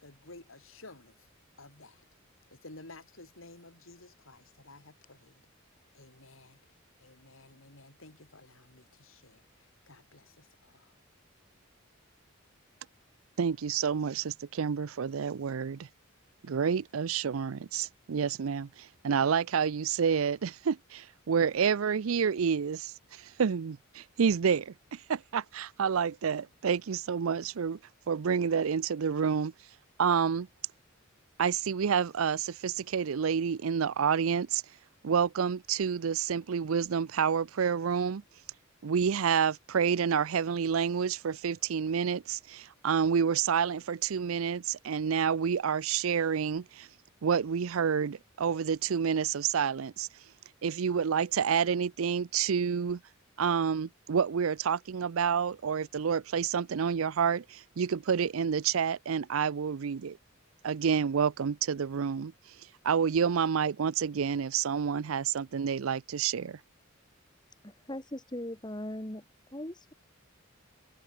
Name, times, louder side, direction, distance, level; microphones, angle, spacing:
voice 1, 0.0-1.1 1.6-2.0 2.5-5.4 5.9-6.6 7.0-9.5 9.9-10.9, left 2 dB, 75° left, 4.8 m, -53 dB
voice 2, 13.4-15.9 16.4-27.8 28.1-30.5 31.4-34.8 35.0-38.4 38.8-47.0 47.2-50.3 50.6-53.0 53.4-60.2 60.6-66.6, right 7 dB, 85° right, 0.5 m, -29 dB
voice 3, 67.6-69.2 69.5-69.9, left 1 dB, 20° left, 2.7 m, -39 dB
head